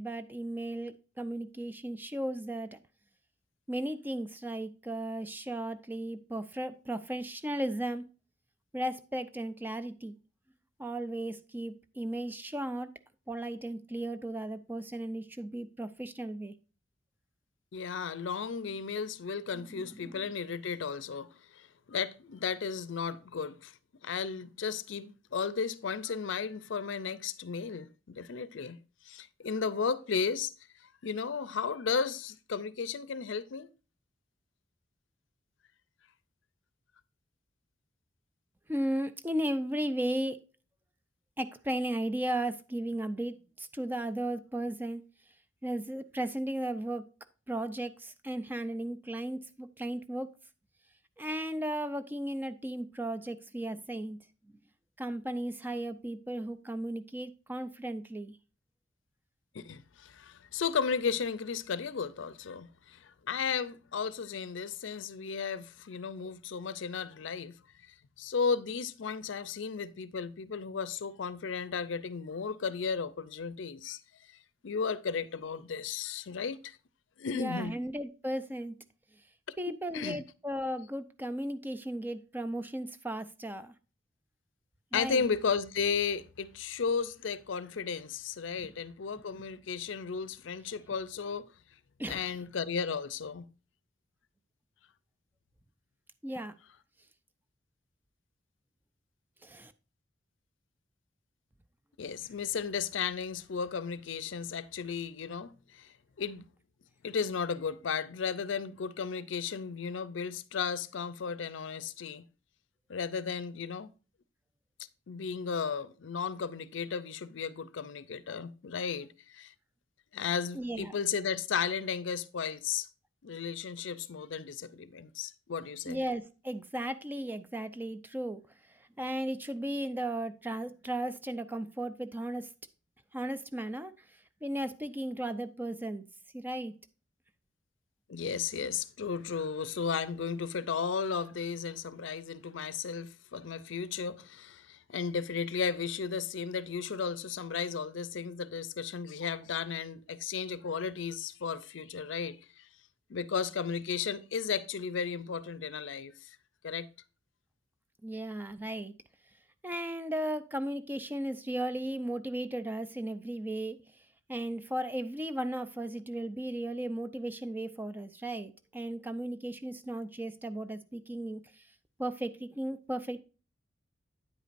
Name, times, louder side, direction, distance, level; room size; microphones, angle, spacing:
voice 1, 0.0-2.8 3.7-8.0 8.7-10.1 10.8-12.9 13.3-16.5 19.5-20.2 38.7-40.4 41.4-45.0 45.6-47.0 47.5-50.3 51.2-54.2 55.0-58.4 77.3-78.7 79.6-83.7 84.9-85.2 88.6-88.7 92.0-92.3 96.2-96.5 99.4-99.7 120.5-120.9 125.9-128.4 128.8-132.5 133.1-136.0 136.3-136.7 158.0-158.9 159.6-163.8 164.3-171.7 172.0-173.2, right 1 dB, 10° right, 0.4 m, -35 dB
voice 2, 17.7-23.8 24.0-28.8 29.0-30.5 31.0-33.7 59.5-67.6 68.2-74.0 74.6-76.8 77.2-77.8 79.9-80.2 84.9-91.5 92.1-93.5 102.0-106.5 107.0-112.2 112.9-113.9 115.1-119.5 120.1-122.9 123.2-126.0 138.1-152.7 153.1-156.4 156.6-156.9, left 6 dB, 75° left, 0.5 m, -34 dB
9.4 x 8.2 x 2.5 m
head